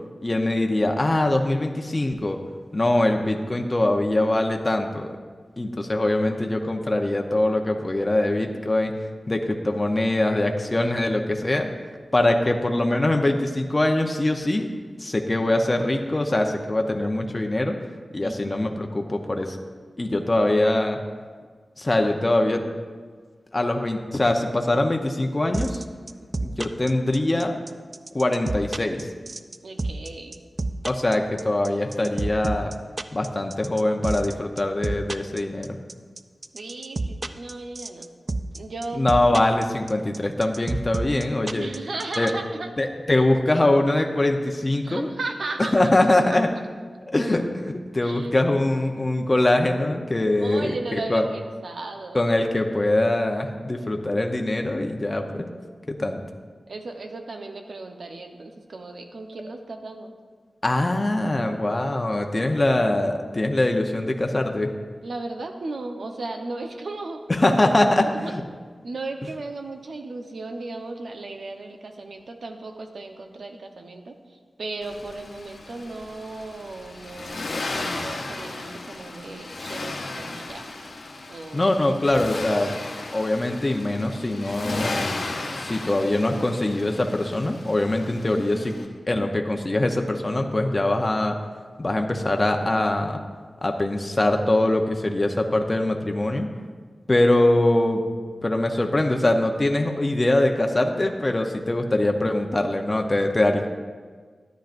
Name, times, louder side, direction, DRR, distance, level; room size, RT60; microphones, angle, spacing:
voice 1, 0.2-2.4 2.7-5.1 5.6-8.9 9.3-11.7 12.1-14.7 15.0-17.8 18.1-19.6 20.0-21.0 21.8-22.6 23.5-25.8 26.4-27.5 28.1-29.1 30.8-32.7 33.1-35.8 38.9-41.7 42.2-42.3 42.8-45.1 45.7-46.5 47.1-51.2 52.1-55.5 56.0-56.2 60.6-64.7 67.3-68.4 81.5-82.7 83.1-85.1 85.6-88.7 89.1-91.4 91.8-93.2 93.6-96.5 97.1-98.0 98.4-103.7, left 1 dB, 30° left, 3 dB, 0.7 m, -23 dB
voice 2, 18.2-18.7 26.2-26.6 29.6-30.4 36.5-38.1 38.5-39.0 41.6-42.7 44.8-46.4 48.0-48.3 50.4-52.2 56.7-60.1 65.0-67.2 67.6-68.3 68.8-80.7 81.3-81.7 88.3-88.7, right 2 dB, 80° right, 4 dB, 0.9 m, -36 dB
sound 1, 25.5-42.3, right 3 dB, 45° right, 0.4 m, -29 dB
Accelerating revving vroom, 74.8-88.9, left 2 dB, 75° left, 1.1 m, -35 dB
13.0 x 10.5 x 2.6 m, 1.5 s
wide cardioid pair, 80°, 0 cm